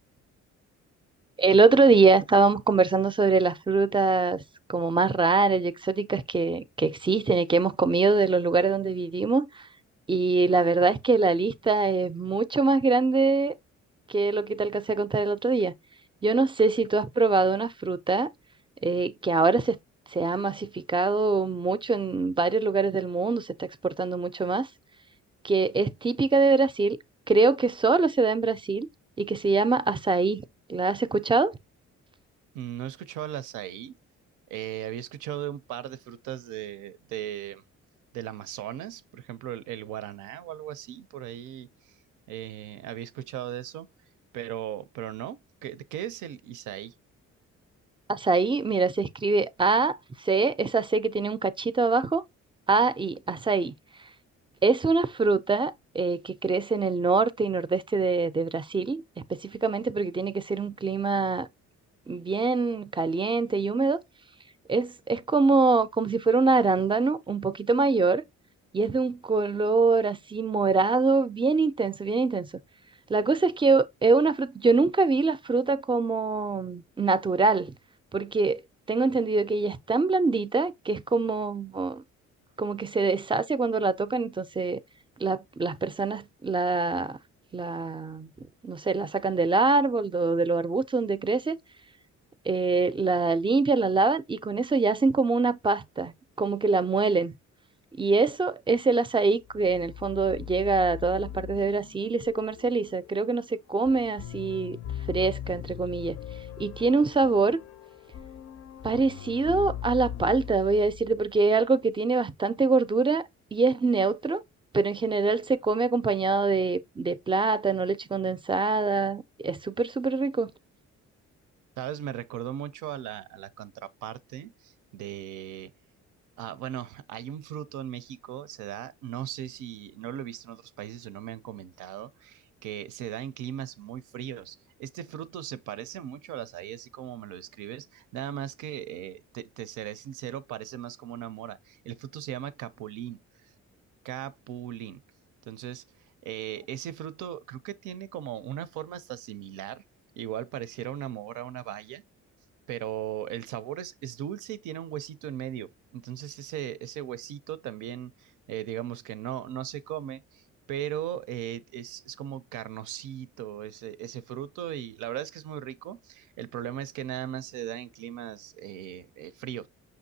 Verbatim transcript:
El otro día estábamos conversando sobre las frutas como más raras y exóticas que, que existen y que hemos comido de los lugares donde vivimos. Y la verdad es que la lista es mucho más grande que lo que te alcancé a contar el otro día. Yo no sé si tú has probado una fruta eh, que ahora se, se ha masificado mucho en varios lugares del mundo, se está exportando mucho más, que es típica de Brasil, creo que solo se da en Brasil y que se llama açaí. ¿La has escuchado? No he escuchado el azaí. Eh, había escuchado de un par de frutas de, de- del Amazonas, por ejemplo, el, el guaraná o algo así, por ahí eh, había escuchado de eso, pero, pero no. ¿Qué, qué es el Isaí? Açaí, mira, se escribe A C, esa C que tiene un cachito abajo, A y açaí. Es una fruta eh, que crece en el norte y nordeste de, de Brasil, específicamente porque tiene que ser un clima bien caliente y húmedo. Es, es como, como si fuera un arándano un poquito mayor y es de un color así morado, bien intenso, bien intenso. La cosa es que es una fruta, yo nunca vi la fruta como natural, porque tengo entendido que ella es tan blandita que es como, como que se deshace cuando la tocan, entonces la- las personas la, la, no sé, la sacan del árbol o de los arbustos donde crece, eh, la limpian, la lavan y con eso ya hacen como una pasta, como que la muelen. Y eso es el açaí que en el fondo llega a todas las partes de Brasil y se comercializa. Creo que no se come así fresca, entre comillas. Y tiene un sabor parecido a la palta, voy a decirte, porque es algo que tiene bastante gordura y es neutro, pero en general se come acompañado de, de plátano, leche condensada. Es súper, súper rico. ¿Sabes? Me recordó mucho a la, a la contraparte de... Ah, bueno, hay un fruto en México, se da, no sé si, no lo he visto en otros países o no me han comentado, que se da en climas muy fríos. Este fruto se parece mucho al azaí, así como me lo describes, nada más que, eh, te, te seré sincero, parece más como una mora. El fruto se llama capulín. Capulín. Entonces, eh, ese fruto creo que tiene como una forma hasta similar, igual pareciera una mora, una baya, pero el sabor es, es dulce y tiene un huesito en medio. Entonces ese, ese huesito también, eh, digamos que no, no se come, pero eh, es, es como carnosito ese, ese fruto y la verdad es que es muy rico. El problema es que nada más se da en climas eh, eh, fríos.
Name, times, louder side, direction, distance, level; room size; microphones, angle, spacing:
voice 1, 1.4-4.4 4.7-9.7 10.1-13.5 14.1-15.7 16.2-18.3 18.8-19.8 20.1-24.7 25.4-27.0 27.3-28.9 29.2-31.5 48.1-52.2 52.7-53.7 54.6-61.5 62.1-64.0 64.7-68.2 68.7-72.5 73.1-77.7 78.1-78.6 78.9-82.0 82.6-84.8 85.2-87.2 87.5-88.3 88.6-91.6 92.5-96.1 96.4-97.3 98.0-104.8 105.1-106.2 106.6-107.6 108.8-113.2 113.5-114.4 114.7-120.5, right 4 dB, 15° right, 0.3 m, -24 dB
voice 2, 32.5-33.9 34.5-37.6 38.1-41.7 42.3-43.9 44.3-46.9 121.8-125.7 126.4-143.2 144.0-145.0 145.5-145.8 146.2-149.8 150.2-152.0 152.7-160.4 160.7-169.7, right 11 dB, 85° right, 0.5 m, -37 dB
sound 1, 99.5-111.5, left 10 dB, 55° left, 0.4 m, -40 dB
5.8 x 2.6 x 2.7 m
cardioid pair, 90°, 30 cm